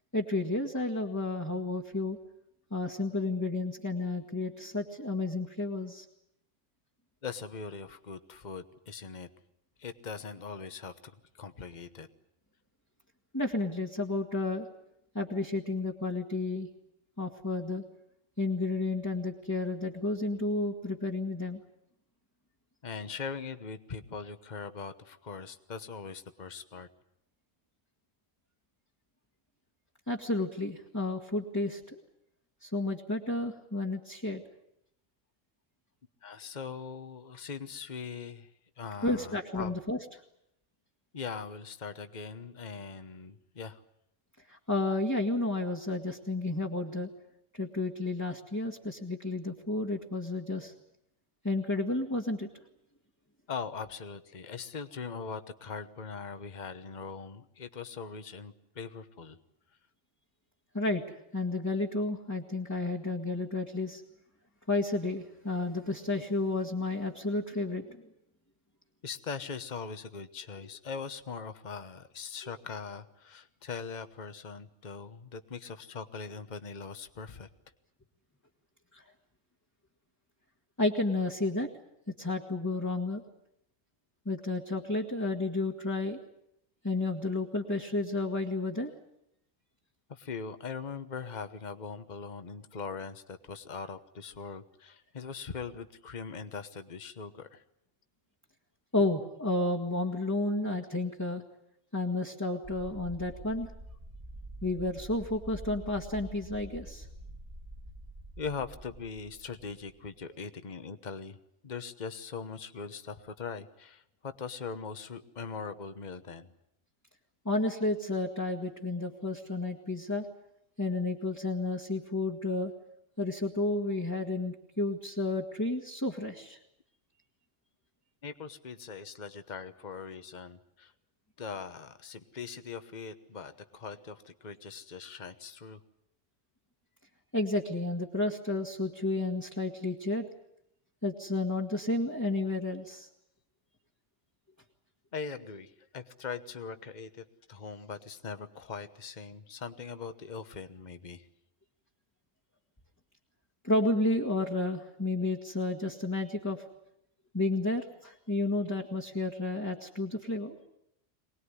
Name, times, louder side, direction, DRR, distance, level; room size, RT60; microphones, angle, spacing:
voice 1, 0.1-2.2 2.7-6.0 13.3-14.7 15.1-16.7 17.2-17.8 18.4-21.6 30.1-32.0 32.6-34.4 39.0-40.0 44.5-47.1 47.6-50.7 51.4-52.5 60.7-61.0 61.3-64.0 64.7-68.1 78.9-79.0 80.8-81.7 82.2-83.2 84.2-86.2 86.8-88.9 98.9-101.4 101.9-103.7 104.6-107.0 117.4-120.2 120.8-122.7 123.2-126.6 137.3-140.2 141.0-143.1 153.6-156.6 157.3-160.6, left 2 dB, 15° left, 0 dB, 1.6 m, -31 dB
voice 2, 7.2-9.3 9.8-12.1 22.8-26.9 36.2-38.5 38.8-39.7 41.1-43.8 53.5-59.4 69.0-77.5 90.1-97.6 108.4-116.5 128.2-130.9 131.4-135.8 145.1-151.3, left 5 dB, 40° left, 9 dB, 1.2 m, -41 dB
sound 1, 102.6-110.2, right 1 dB, 30° right, 1.9 m, -47 dB
24.0 x 19.5 x 9.7 m, 0.80 s
omnidirectional pair, 1.2 m